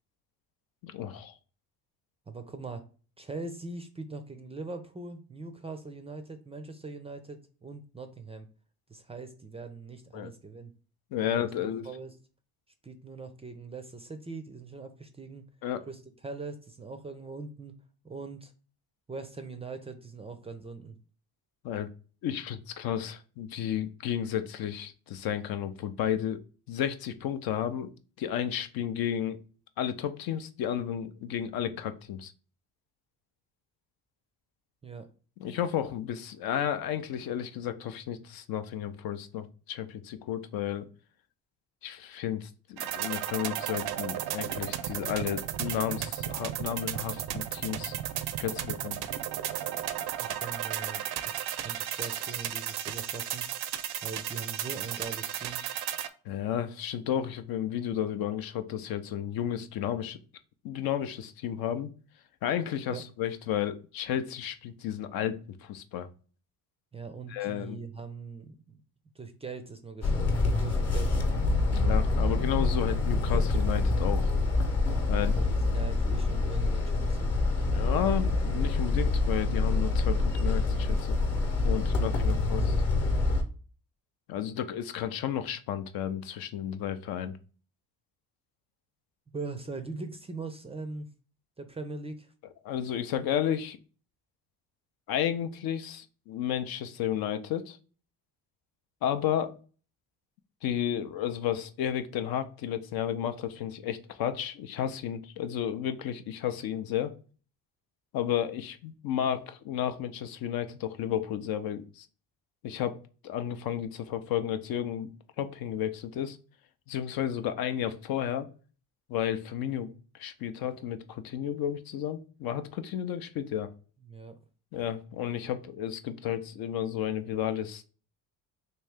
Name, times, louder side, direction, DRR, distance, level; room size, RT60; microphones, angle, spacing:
voice 1, 0.8-1.4 10.1-10.3 11.1-11.9 15.6-15.8 21.6-21.9 22.2-26.4 26.7-27.9 28.2-29.4 29.8-32.3 35.4-40.8 41.8-47.9 48.4-49.0 56.2-60.2 60.6-61.9 62.4-66.1 67.3-67.8 71.7-74.3 75.1-75.3 77.7-81.2 81.6-82.8 84.3-87.4 92.6-93.8 95.1-97.8 99.0-99.6 100.6-107.1 108.1-112.1 112.6-113.0 113.2-115.1 115.4-116.4 116.9-118.5 119.1-123.7 124.7-127.8, left 10 dB, 65° left, 10 dB, 0.5 m, -32 dB
voice 2, 2.3-2.8 3.2-8.5 8.9-10.7 11.2-12.2 12.8-15.4 15.9-17.7 18.0-18.5 19.1-21.0 34.8-35.1 50.2-53.5 54.0-55.6 62.9-63.0 66.9-68.8 69.2-71.5 75.0-77.3 81.7-82.0 82.2-82.7 89.3-91.1 91.6-92.3 124.0-124.4, right 4 dB, 15° right, 8 dB, 0.4 m, -41 dB
sound 1, 42.8-56.1, right 11 dB, 70° right, 0.5 m, -34 dB
sound 2, 70.0-83.4, left 3 dB, 40° left, 0.9 m, -26 dB
3.1 x 2.7 x 3.4 m, 0.38 s
supercardioid pair, 85°, 40 cm